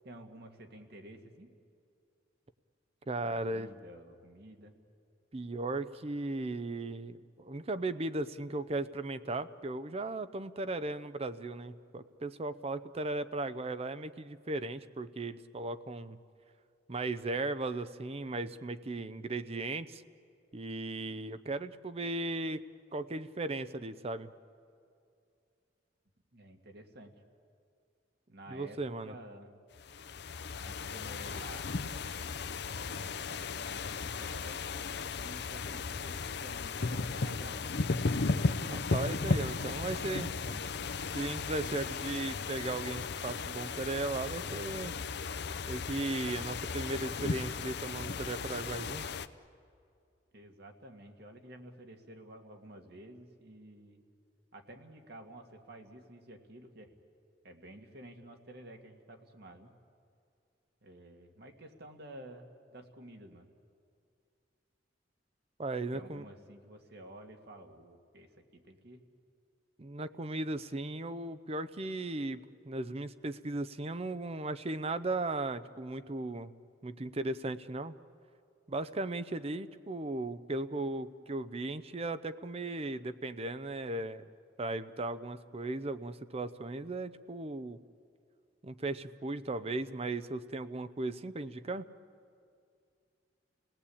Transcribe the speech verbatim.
Tem alguma que você tem interesse, assim? Cara, Comida, comida. pior que. A única bebida assim que eu quero experimentar, porque eu já tomo tereré no Brasil, né? Só que o pessoal fala que o tereré paraguaio lá é meio que diferente, porque eles colocam mais ervas assim, mais meio que ingredientes. E eu quero, tipo, ver qual que é a diferença ali, sabe? É interessante. E Na você, mano? época, acho que é, eu nunca tomei experiência no Paraguai. Ah, tá, entendeu? Então vai ser. Se a gente der certo de pegar alguém que faça um bom tereré lá, vai ser. Foi que a nossa primeira experiência de tomando tereré paraguai junto. Exatamente. Olha que já me ofereceram al- algumas vezes e até me indicavam, ó, você faz isso, isso e aquilo, que é, é bem diferente do nosso tereré que a gente está acostumado, né? É, mas questão da, das comidas, mano. Mas Tem né, com, alguma assim que você olha e fala, "Ô, esse aqui tem que. na comida, assim, o pior que nas minhas pesquisas, assim, eu não achei nada, tipo, muito, muito interessante, não. Basicamente ali, tipo, pelo que eu, que eu vi, a gente ia até comer, dependendo, né, para evitar algumas coisas, algumas situações, é tipo um fast food, talvez, mas se você tem alguma coisa assim para indicar?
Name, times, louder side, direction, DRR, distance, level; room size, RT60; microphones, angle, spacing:
voice 1, 0.0-1.5 3.2-4.7 26.3-27.1 28.3-29.6 30.6-31.7 32.7-34.6 35.1-37.7 39.1-40.6 41.6-41.8 50.3-54.0 54.5-56.9 57.4-59.7 60.8-63.5 65.9-69.0, right 1 dB, 60° right, 4 dB, 2.1 m, -51 dB
voice 2, 3.1-3.7 5.3-16.2 16.9-20.0 20.5-22.6 22.9-24.3 28.5-29.1 38.7-40.3 41.0-44.9 45.7-49.0 65.6-66.3 69.8-76.5 76.8-77.9 78.7-84.3 84.6-87.8 88.6-91.8, right 2 dB, 35° right, 13 dB, 0.6 m, -37 dB
sound 1, 29.8-49.3, left 4 dB, 65° left, 0.7 m, -35 dB
29.5 x 18.0 x 8.5 m, 2.4 s
head